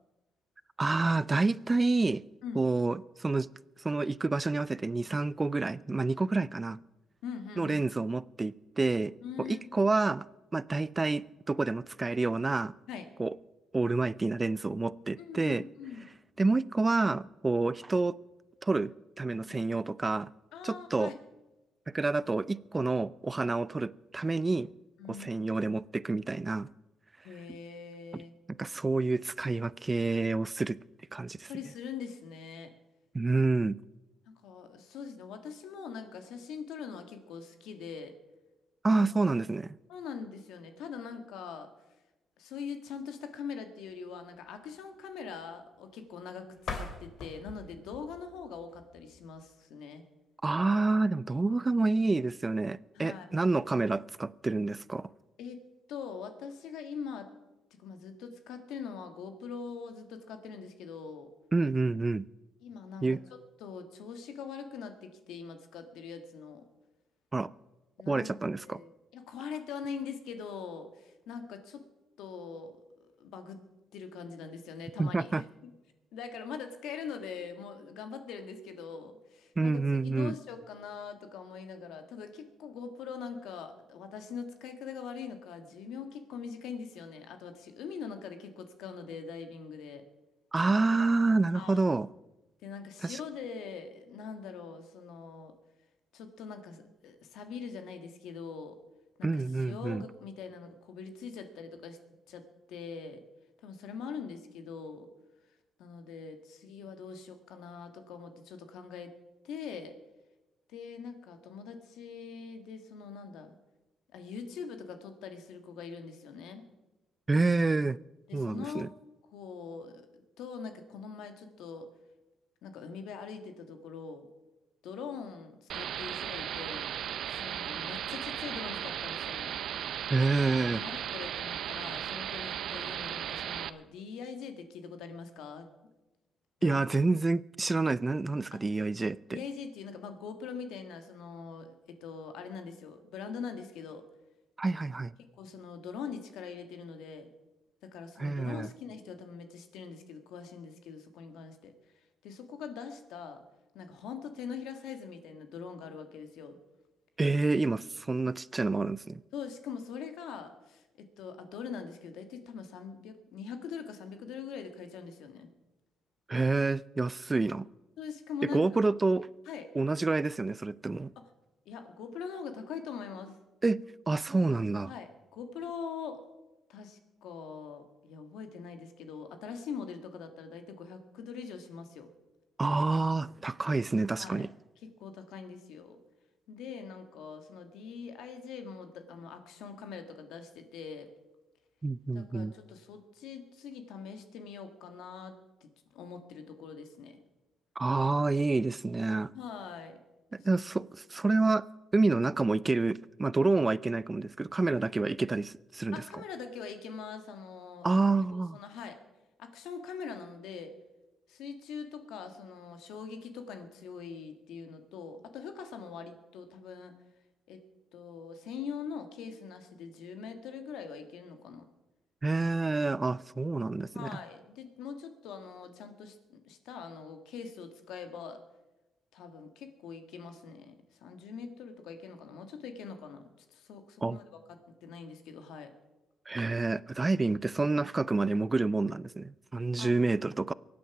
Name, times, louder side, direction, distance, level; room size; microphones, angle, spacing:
voice 1, 0.8-2.2 2.5-3.5 3.8-6.8 7.6-9.1 9.5-10.3 10.5-12.7 13.2-13.4 13.7-15.6 16.4-18.2 18.6-18.9 19.2-20.3 20.6-21.1 21.9-24.7 25.1-26.7 27.5-27.6 28.1-28.2 28.5-30.8 31.1-31.5 33.1-33.8 38.8-39.8 50.4-55.1 61.5-62.3 63.0-63.2 67.3-67.5 68.1-68.8 75.0-75.4 79.6-80.3 90.5-92.1 93.0-93.2 99.2-100.0 117.3-118.0 118.3-118.9 130.1-130.8 136.6-139.4 144.6-145.1 148.2-148.7 157.2-159.2 166.3-167.7 168.5-169.3 169.7-171.1 173.6-174.9 182.6-184.5 191.8-192.5 197.8-199.3 200.3-201.7 201.9-206.0 207.8-208.6 222.2-224.1 234.0-234.2 236.3-240.5, right 3 dB, 25° right, 0.4 m, -28 dB
voice 2, 7.2-7.8 9.2-9.7 12.9-13.0 15.2-16.1 19.4-19.7 20.5-21.1 25.0-25.5 27.2-28.3 31.3-32.7 34.4-38.1 38.9-39.0 39.9-41.7 42.4-46.5 46.8-50.0 52.9-53.4 55.4-55.6 55.9-57.3 57.8-61.3 62.6-63.1 63.6-66.6 68.0-71.8 72.2-73.6 73.9-75.4 76.1-90.0 91.5-91.9 92.6-95.5 96.1-98.8 99.2-102.0 102.3-103.2 103.6-105.1 105.8-109.1 109.4-110.0 110.7-113.5 114.1-116.6 118.3-118.9 119.3-121.9 122.6-124.3 124.8-126.9 127.3-129.5 130.7-135.7 136.6-136.8 138.5-138.6 139.3-144.0 145.4-147.3 147.8-151.7 152.2-153.4 153.7-156.6 159.3-165.5 168.0-168.6 169.5-169.7 171.6-173.4 174.9-176.2 176.7-182.1 184.2-184.5 184.8-186.0 186.5-191.1 192.1-197.2 199.3-200.0 200.3-200.5 205.9-207.9 208.3-209.0 209.4-210.7 211.3-216.9 217.5-217.6 217.9-221.6 223.9-228.4 229.1-230.7 231.0-233.2 233.5-234.2 234.8-235.7 239.8-239.9, left 6 dB, 90° left, 1.6 m, -43 dB
sound 1, 46.6-49.4, left 4 dB, 65° left, 2.6 m, -43 dB
sound 2, 125.7-133.7, right 10 dB, 70° right, 0.6 m, -36 dB
23.0 x 8.6 x 5.9 m
cardioid pair, 90°, 0 cm